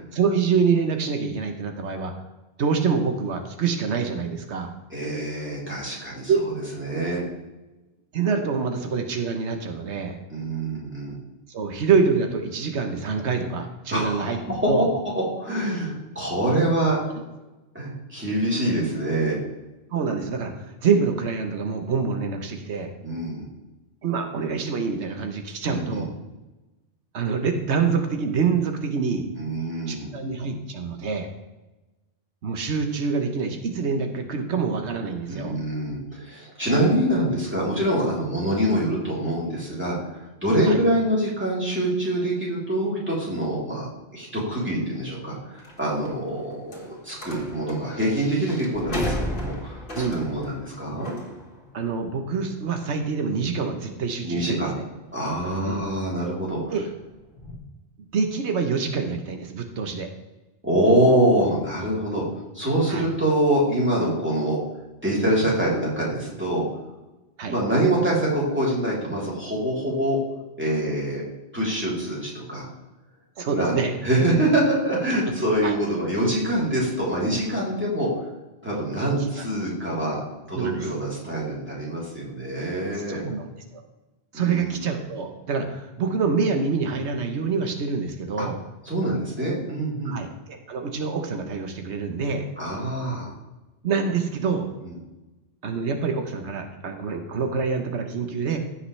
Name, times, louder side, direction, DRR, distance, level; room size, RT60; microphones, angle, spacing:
voice 1, 0.1-2.1 2.6-4.7 6.3-6.5 8.1-10.2 11.5-14.4 14.7-14.9 17.0-17.1 19.9-22.9 24.0-26.1 27.1-29.3 29.9-31.3 32.4-35.6 40.7-40.8 49.9-50.2 51.7-54.7 55.7-55.8 56.7-56.8 58.1-60.1 62.9-63.1 67.4-67.6 73.4-73.9 75.6-75.8 79.2-79.4 80.5-80.9 82.9-83.5 84.3-88.6 90.0-92.4 93.8-94.7 95.6-98.6, right 5 dB, 85° right, 5 dB, 1.3 m, -26 dB
voice 2, 4.9-6.3 6.8-7.2 10.3-11.2 13.9-14.7 15.2-17.0 17.7-19.4 23.0-23.5 25.7-26.1 29.4-30.1 35.3-49.8 50.1-51.1 54.2-54.7 55.1-56.8 60.6-62.2 62.5-64.6 65.0-66.6 67.5-70.2 70.6-71.2 71.5-72.7 73.5-73.7 74.0-78.1 78.6-80.2 80.5-83.3 84.3-84.7 88.4-88.5 88.9-90.2 92.6-93.3 94.8-94.9, right 1 dB, 10° right, -6 dB, 3.3 m, -25 dB
sound 1, 45.6-57.6, left 1 dB, 50° left, 1.9 m, -37 dB
15.5 x 5.7 x 3.2 m, 1.1 s
omnidirectional pair, 1.1 m